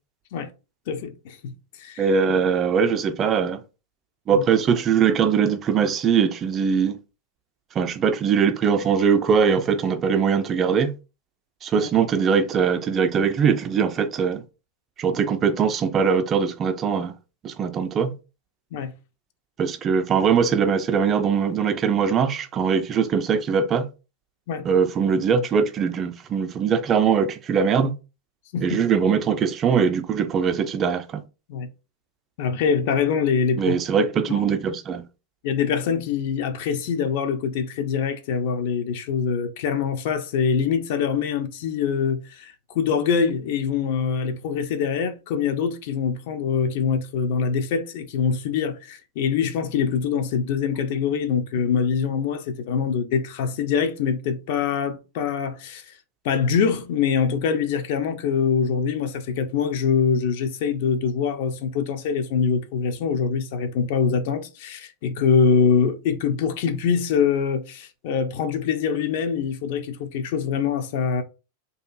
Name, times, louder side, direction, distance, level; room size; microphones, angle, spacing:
voice 1, 0.9-1.5 1.8-2.0 4.3-4.4 18.7-18.9 24.5-24.7 28.5-28.8 31.5-31.7 32.4-33.7 34.3-34.4 35.4-55.9 56.2-71.2, left 6 dB, 50° left, 0.4 m, -24 dB
voice 2, 2.0-3.6 4.3-7.0 7.8-10.9 11.6-14.4 15.0-17.1 17.4-18.1 19.6-23.9 24.7-27.9 28.6-31.2 33.6-35.0, right 6 dB, 25° right, 0.3 m, -21 dB
2.6 x 2.4 x 2.3 m
figure-of-eight pair, 90°, 0 cm